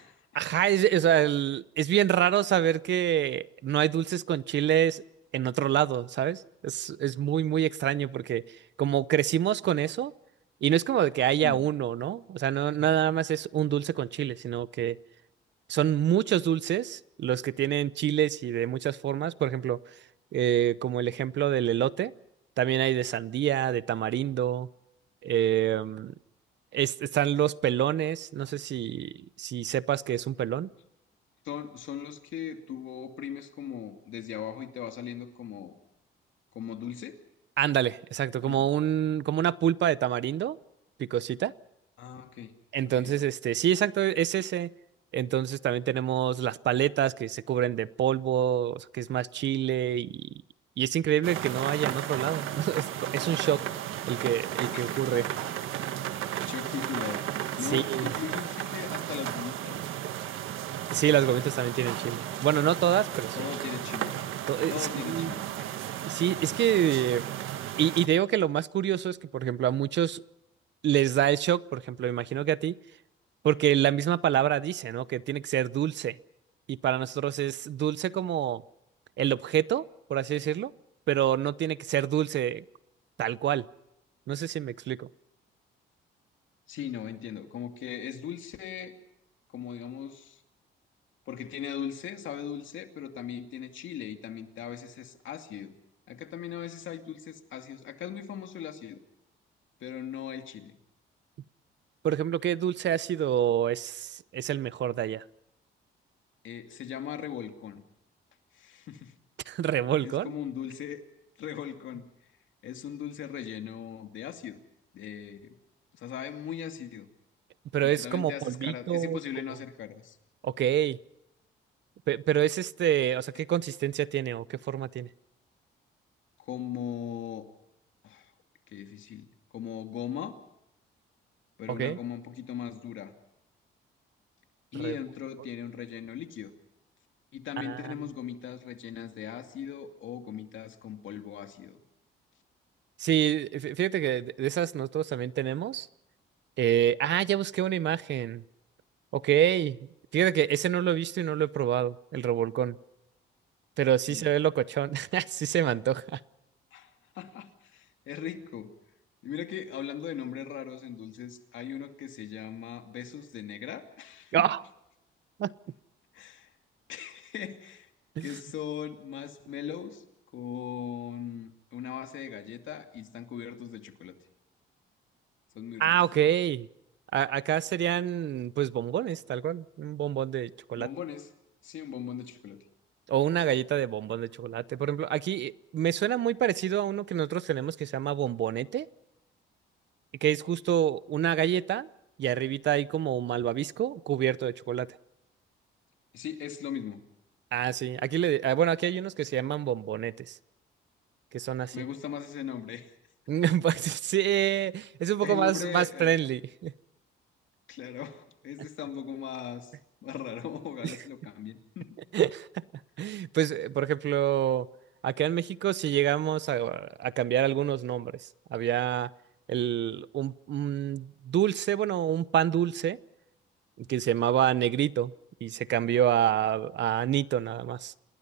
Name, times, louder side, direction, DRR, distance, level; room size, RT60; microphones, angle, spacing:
voice 1, 0.3-5.0 5.3-8.4 8.8-10.1 10.6-15.0 15.7-19.8 20.3-22.1 22.6-24.7 25.2-26.1 26.7-29.1 29.4-30.7 37.6-40.6 41.0-41.5 42.7-44.7 45.1-50.3 50.8-53.6 54.1-55.3 57.7-58.1 60.9-63.4 64.5-65.3 66.1-67.3 67.8-70.2 70.8-72.8 73.4-76.2 76.7-78.6 79.2-79.8 80.1-80.7 81.1-82.6 83.2-83.6 84.3-85.1 102.0-105.2 109.5-110.3 117.7-119.2 120.4-121.0 122.1-125.1 131.7-132.0 134.7-135.0 137.6-137.9 143.0-145.9 146.6-148.4 149.1-149.8 150.1-152.8 153.8-156.2 164.3-164.6 165.4-165.5 168.2-168.3 175.8-176.7 177.1-180.9 183.1-188.9 190.2-191.9 192.2-194.9 197.5-200.4 201.3-201.8 203.3-206.7 210.8-211.0 212.1-212.6 213.0-214.7 215.0-219.1 219.5-223.0 223.8-225.1 225.4-227.9, right 11 dB, 65° right, 18 dB, 0.8 m, -27 dB
voice 2, 31.4-35.7 36.5-37.2 38.5-38.7 42.0-42.5 43.0-43.1 54.7-55.3 56.4-57.2 57.6-60.0 63.4-64.2 64.7-66.0 86.7-88.9 89.5-90.4 91.3-95.7 96.1-99.0 99.8-100.8 106.4-107.8 108.5-109.1 110.0-111.0 111.4-112.1 112.6-114.6 114.9-115.5 115.9-117.1 117.8-120.2 126.5-127.4 128.0-128.3 128.7-129.3 129.5-130.4 131.6-133.1 134.7-136.5 137.3-141.8 154.1-154.3 156.7-158.7 159.2-164.5 166.1-166.5 166.9-167.9 168.2-170.0 170.3-174.2 175.5-176.2 180.8-181.3 181.6-182.6 196.1-197.0 201.7-202.9 205.2-206.1 207.7-209.7 210.0-212.0, left 9 dB, 75° left, 6 dB, 2.6 m, -39 dB
sound 1, 51.2-68.1, right 12 dB, 90° right, 1.5 m, -34 dB
28.0 x 20.0 x 5.6 m, 0.84 s
cardioid pair, 90°, 20 cm